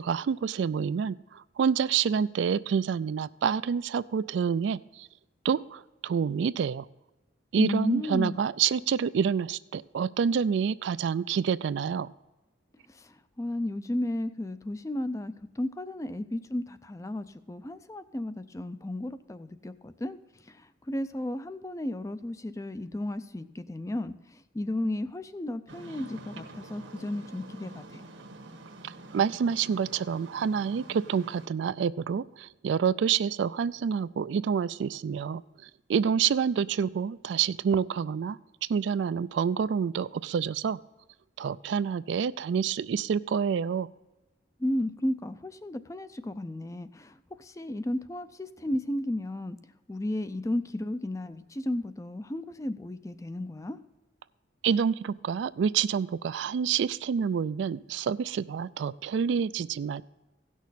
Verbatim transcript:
한 곳에 모이면 혼잡 시간대의 분산이나 빠른 사고 대응에 또 도움이 돼요. 이런 음. 변화가 실제로 일어났을 때 어떤 점이 가장 기대되나요? 어 난 요즘에 그 도시마다 교통카드나 앱이 좀 다 달라 가지고 환승할 때마다 좀 번거롭다고 느꼈거든. 그래서 한 번에 여러 도시를 이동할 수 있게 되면 이동이 훨씬 더 편리해질 것 같아서 그 점이 좀 기대가 돼. 말씀하신 것처럼 하나의 교통카드나 앱으로 여러 도시에서 환승하고 이동할 수 있으며 이동 시간도 줄고 다시 등록하거나 충전하는 번거로움도 없어져서 더 편하게 다닐 수 있을 거예요. 음 그러니까 훨씬 더 편해질 것 같네. 혹시 이런 통합 시스템이 생기면 우리의 이동 기록이나 위치 정보도 한 곳에 모이게 되는 거야? 이동 기록과 위치 정보가 한 시스템에 모이면 서비스가 더 편리해지지만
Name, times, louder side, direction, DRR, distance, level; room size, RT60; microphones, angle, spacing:
voice 1, 0.0-5.1 5.4-6.9 7.5-12.1 28.8-38.4 38.7-40.8 41.4-43.9 54.6-60.0, right 7 dB, 70° right, 16 dB, 0.3 m, -28 dB
voice 2, 7.6-8.4 12.9-28.0 44.6-49.6 49.9-53.8, left 1 dB, 15° left, 12 dB, 0.4 m, -33 dB
sound 1, 25.7-31.5, right 2 dB, 90° right, 1.4 m, -47 dB
16.0 x 6.3 x 4.0 m, 1.0 s
head